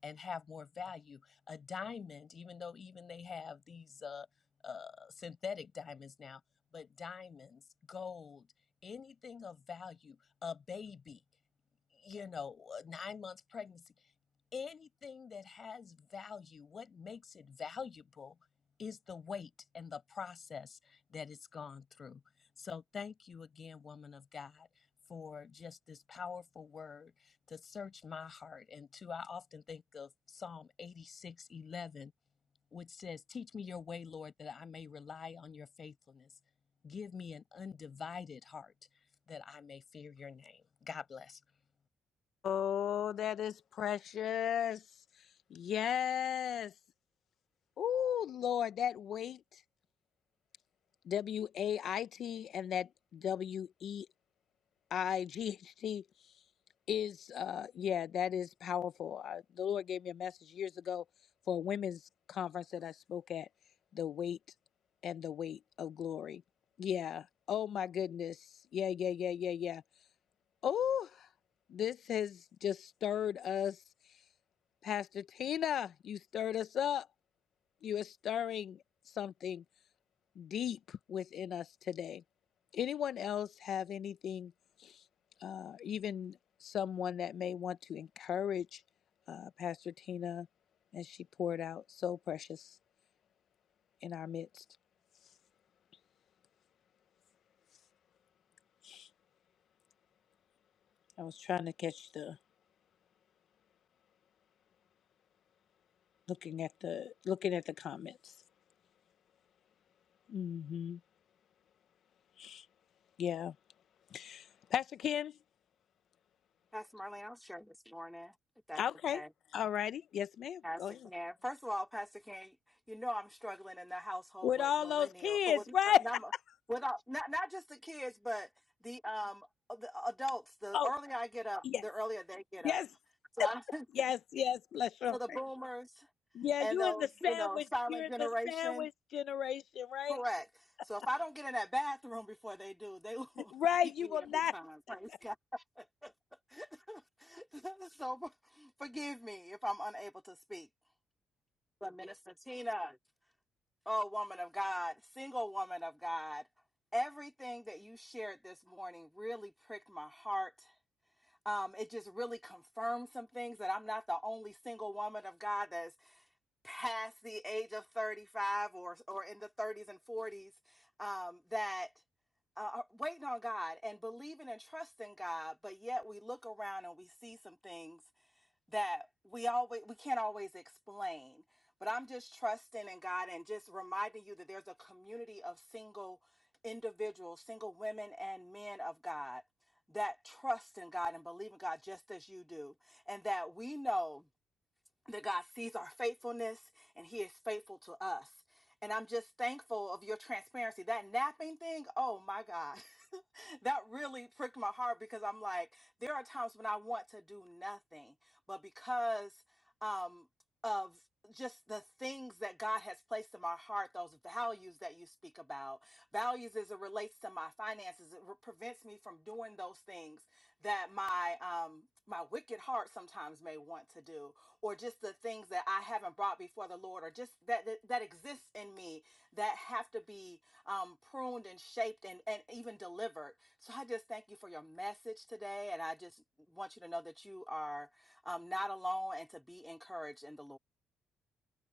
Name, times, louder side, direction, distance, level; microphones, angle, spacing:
voice 1, 0.0-4.3 4.6-6.4 6.7-8.5 8.8-11.2 11.9-13.8 14.5-18.4 18.8-32.1 32.7-36.3 36.8-38.7 39.3-41.4, left 6 dB, 45° left, 6.9 m, -46 dB
voice 2, 42.4-44.8 45.5-46.7 47.8-49.6 51.0-54.1 54.9-56.0 56.9-61.0 61.5-62.0 62.3-63.5 63.9-64.4 65.0-66.4 66.8-69.8 70.6-71.3 71.7-73.8 74.8-77.1 77.8-78.8 79.1-79.6 80.4-82.2 82.7-84.5 84.8-85.0 85.4-88.8 89.3-90.5 90.9-92.7 94.0-94.6 98.8-99.1 101.2-102.4 106.3-108.1 110.3-111.0 112.4-112.6 113.2-113.5 114.2-114.4 114.7-115.3 118.8-119.2 119.5-121.1 124.4-126.0 130.7-130.9 131.6-131.8 132.6-132.9 133.9-135.2 136.3-140.2 143.4-144.6 144.9-145.0, left 9 dB, 65° left, 1.0 m, -36 dB
voice 3, 116.7-118.4 118.7-118.8 119.1-119.3 120.6-122.5 122.9-125.6 126.0-126.1 126.7-128.5 128.8-132.8 133.4-133.8 135.1-135.9 136.6-138.9 140.1-140.5 140.8-143.5 144.5-146.1 146.5-150.7 151.8-153.0 153.8-156.5 156.9-160.7 161.4-166.2 166.6-171.9 172.6-178.0 178.7-181.4 181.8-186.2 186.6-189.4 189.9-194.3 195.1-198.3 198.5-208.1 208.5-209.3 209.8-210.3 210.6-211.0 211.2-233.3 233.6-240.6, equal, 5° left, 4.9 m, -40 dB
cardioid pair, 90°, 0 cm